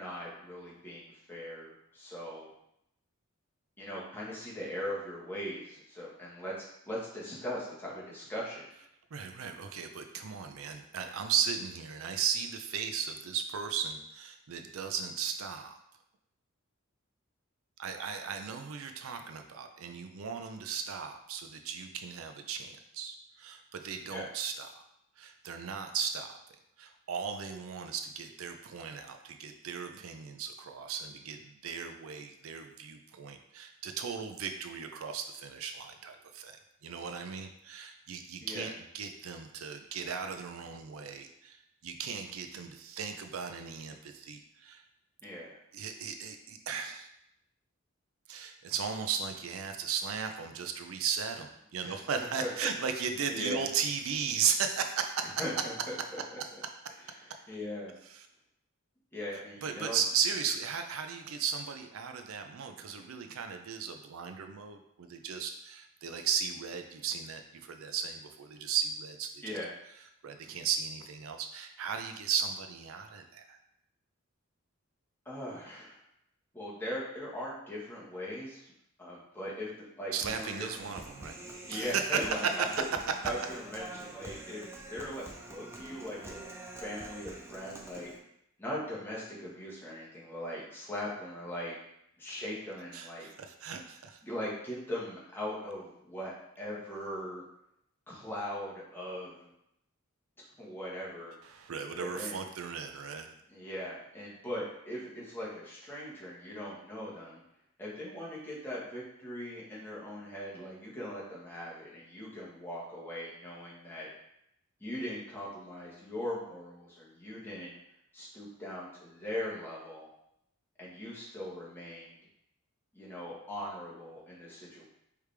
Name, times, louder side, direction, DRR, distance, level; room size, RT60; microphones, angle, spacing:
voice 1, 0.0-2.5 3.8-8.7 24.0-24.3 38.4-38.7 45.2-45.6 51.8-52.7 53.3-53.7 55.4-55.7 56.1-56.4 57.1-58.0 59.1-60.0 69.4-69.7 75.2-76.0 76.5-78.7 79.0-80.7 81.7-82.7 83.2-86.5 86.8-88.1 88.6-91.8 92.2-93.3 94.2-97.4 98.1-99.5 100.6-101.3 101.9-102.4 103.5-107.4 107.8-114.1 114.8-117.7 118.1-120.1 120.8-122.2 122.9-124.8, left 1 dB, 10° left, -6 dB, 1.2 m, -40 dB
voice 2, 9.1-15.8 17.8-24.8 25.2-26.4 26.8-36.6 36.8-44.8 45.7-47.1 48.3-55.3 59.6-69.6 70.2-73.6 80.1-81.4 81.7-82.7 92.9-94.2 101.4-103.3, right 7 dB, 75° right, 6 dB, 0.5 m, -36 dB
Human voice, 80.2-88.2, right 2 dB, 15° right, 0.5 m, -46 dB
4.8 x 3.3 x 3.3 m, 0.78 s
head